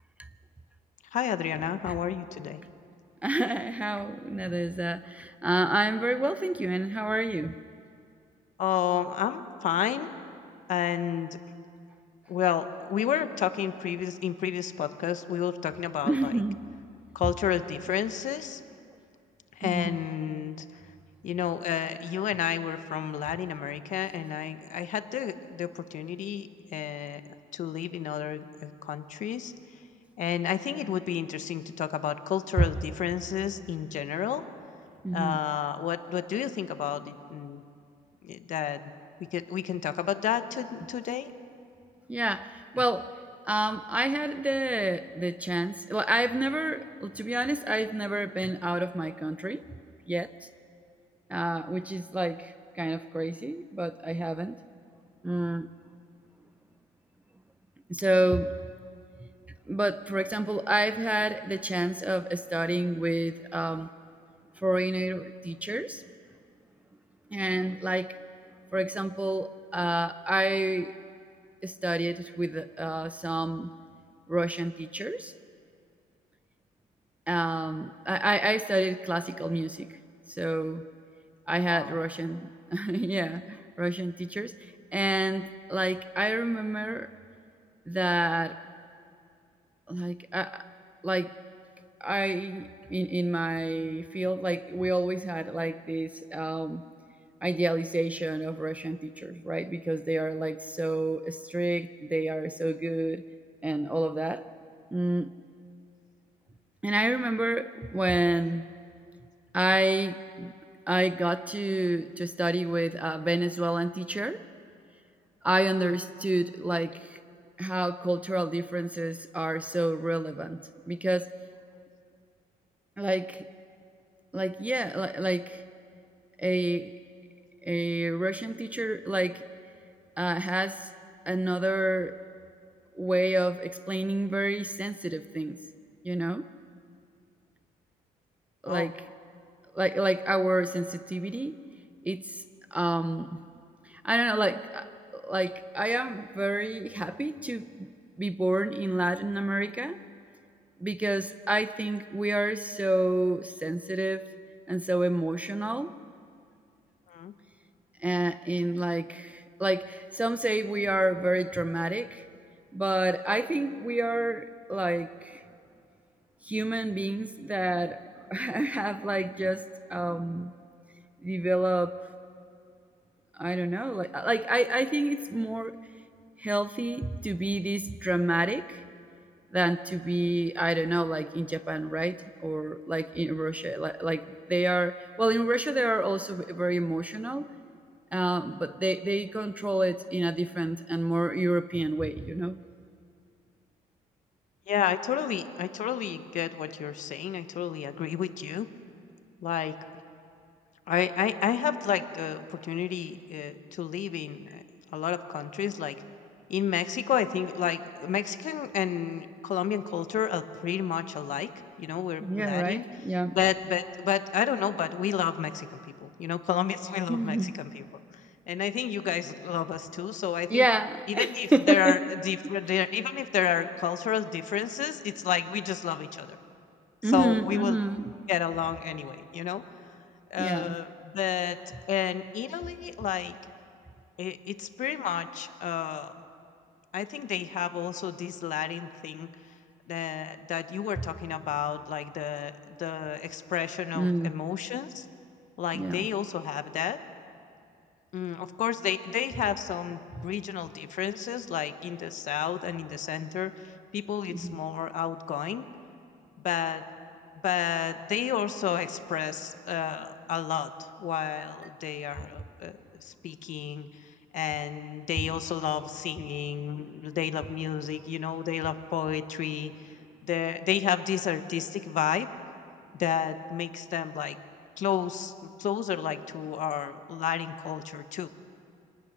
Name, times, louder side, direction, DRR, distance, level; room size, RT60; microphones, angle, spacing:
voice 1, 1.1-2.6 8.6-10.1 10.7-11.3 12.3-16.3 17.1-18.6 19.6-20.6 21.2-27.2 27.5-29.5 30.2-34.4 35.1-37.6 38.2-38.8 39.3-41.3 81.7-81.9 115.7-115.9 138.7-138.9 157.1-157.3 194.7-198.7 199.4-199.7 200.9-204.6 204.9-206.0 206.5-211.5 211.8-212.8 213.3-217.8 218.1-220.7 221.1-226.4 227.0-227.8 228.3-229.6 230.3-231.6 231.9-233.4 234.2-236.1 236.9-239.3 239.9-245.1 245.6-247.0 248.1-255.6 256.4-256.8 257.4-272.3 272.9-274.4 274.8-278.3, left 10 dB, 60° left, 11 dB, 0.9 m, -31 dB
voice 2, 3.2-7.5 16.1-16.6 19.6-20.0 32.6-32.7 35.0-35.4 42.1-43.1 43.5-49.6 50.1-50.3 51.3-54.6 55.2-55.7 57.9-58.5 59.7-63.9 64.6-66.0 67.3-68.1 68.7-70.9 71.6-73.7 74.3-75.3 77.3-79.9 80.3-80.8 81.5-84.5 84.9-87.1 87.9-88.5 89.9-90.6 91.0-91.3 92.0-96.8 97.4-103.2 103.6-104.4 104.9-105.3 106.8-108.6 109.5-110.5 110.9-114.4 115.4-117.2 117.6-120.6 120.9-121.3 123.0-123.4 124.3-125.6 126.4-126.9 127.6-129.4 130.2-130.9 131.3-132.2 133.0-135.6 136.0-136.5 138.6-138.9 139.7-141.6 142.1-142.4 142.7-143.4 144.0-144.9 145.1-147.9 148.2-150.0 150.8-154.2 154.7-155.9 158.0-162.2 162.7-165.4 166.4-168.0 168.3-169.6 169.9-170.5 171.2-171.9 173.4-175.8 176.4-178.8 179.5-184.2 184.5-187.4 188.1-192.6 212.2-213.4 217.1-217.5 220.5-222.0 227.0-228.1 230.4-230.8 241.0-241.1 243.9-244.3 245.7-246.1 254.3-254.6, right 1 dB, 10° right, 12 dB, 0.4 m, -29 dB
25.0 x 18.5 x 6.6 m, 2.4 s
cardioid pair, 160°, 15 cm